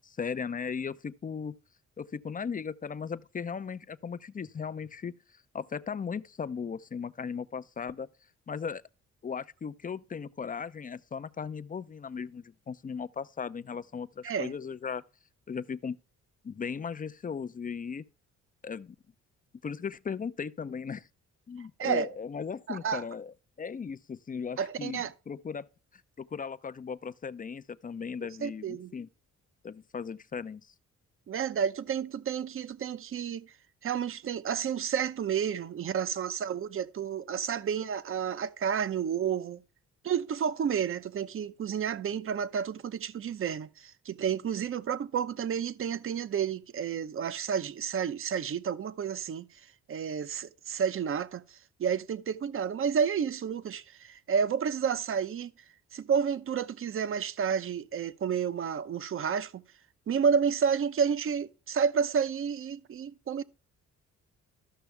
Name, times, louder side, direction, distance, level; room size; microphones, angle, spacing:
voice 1, 0.1-1.5 2.0-5.1 5.5-8.1 8.5-8.8 9.2-15.0 15.5-16.0 16.4-18.0 18.6-19.0 19.6-21.1 21.5-23.3 23.6-25.7 26.2-29.1 29.6-30.6, left 6 dB, 25° left, 0.6 m, -37 dB
voice 2, 22.7-23.0 24.6-25.1 28.4-28.9 31.3-33.5 33.8-39.6 40.0-49.5 49.9-55.5 55.9-59.6 60.1-63.4, right 7 dB, 45° right, 0.8 m, -30 dB
13.5 x 6.1 x 3.4 m
cardioid pair, 90°, 30 cm